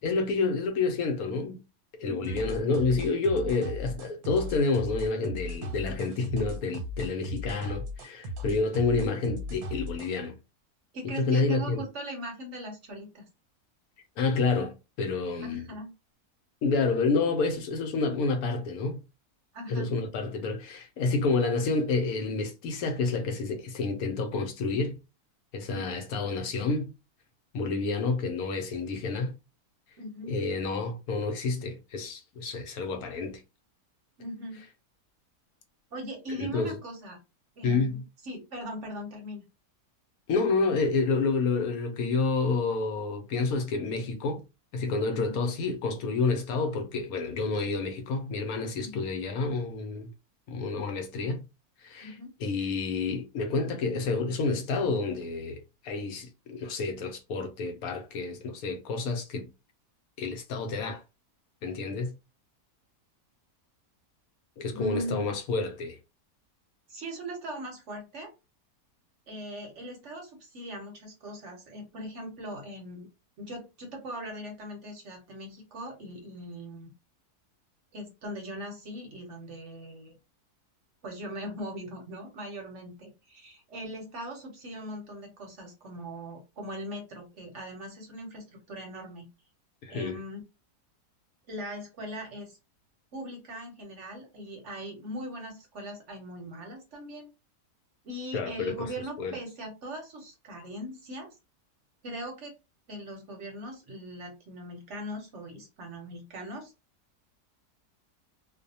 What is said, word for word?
Es lo que yo, es lo que yo siento, ¿no? El boliviano, no, yo, sigo- yo eh, hasta, todos tenemos, ¿no? Una imagen del, del argentino, del, del mexicano, pero yo no tengo una imagen del boliviano. ¿Qué Y creo crees que que yo nadie la tengo tiene. justo la imagen de las cholitas? Ah, claro, pero, mm, Ajá, claro, pero no, pues eso, es- eso es una, una parte, ¿no? Eso es ajá, una parte, pero así como la nación eh, el mestiza, que es la que se, se intentó construir, esa Estado-nación boliviano que no es indígena, ujú, eh, no, no, no existe, es, es, es algo aparente. ujú. Oye, y dime una Entonces, cosa. mm, em, sí, perdón, perdón, termina. no, no, no, eh, eh, lo, lo, lo, lo que yo pienso es que México, así cuando dentro de todo sí, construyó un Estado, porque, bueno, yo no he ido a México, mi hermana sí Ujú, estudia allá, un- una maestría. ujú, Y me cuenta que o sea, es un estado donde hay, no sé, transporte, parques, no sé, cosas que el estado te da, ¿me entiendes? Que es como un estado mm, más fuerte. sí es un estado más fuerte. Eh, el Estado subsidia muchas cosas. Eh, por ejemplo, en, yo, yo te puedo hablar directamente de Ciudad de México y, y es donde yo nací y donde pues yo me he movido, ¿no? Mayormente. El Estado subsidia un montón de cosas como, como el metro, que además es una infraestructura enorme. Ujú. Em, la escuela es pública en general y hay muy buenas escuelas, hay muy malas también. Y Claro, pero el hay cosas gobierno, pese buenas. a todas sus carencias, creo que de los gobiernos latinoamericanos o hispanoamericanos,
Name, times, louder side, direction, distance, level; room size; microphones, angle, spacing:
voice 1, 0.0-1.6 2.0-10.4 11.0-11.8 14.2-15.6 16.6-19.0 19.7-25.0 25.5-26.9 27.5-29.4 30.3-33.4 36.4-36.8 37.6-38.0 40.3-44.4 44.7-50.1 50.5-51.4 51.8-52.1 52.4-59.5 60.2-61.0 61.6-62.2 64.6-66.0 89.8-90.2 98.3-98.9 99.2-99.4, left 3 dB, 75° left, 1.0 m, -29 dB
voice 2, 2.1-2.4 10.9-13.2 15.4-15.9 19.5-19.9 25.7-25.9 30.0-30.4 34.2-34.6 35.9-37.2 37.6-39.4 45.1-45.4 48.8-49.0 52.0-52.4 64.7-65.4 66.9-68.3 69.3-73.1 73.4-76.9 77.9-80.2 81.0-89.3 89.9-90.4 91.5-92.6 93.1-97.3 98.0-101.4 102.0-102.5 102.9-106.7, equal, 60° right, 0.9 m, -40 dB
sound 1, 2.2-10.2, left 1 dB, 80° right, 1.2 m, -37 dB
2.6 x 2.1 x 2.7 m
omnidirectional pair, 1.7 m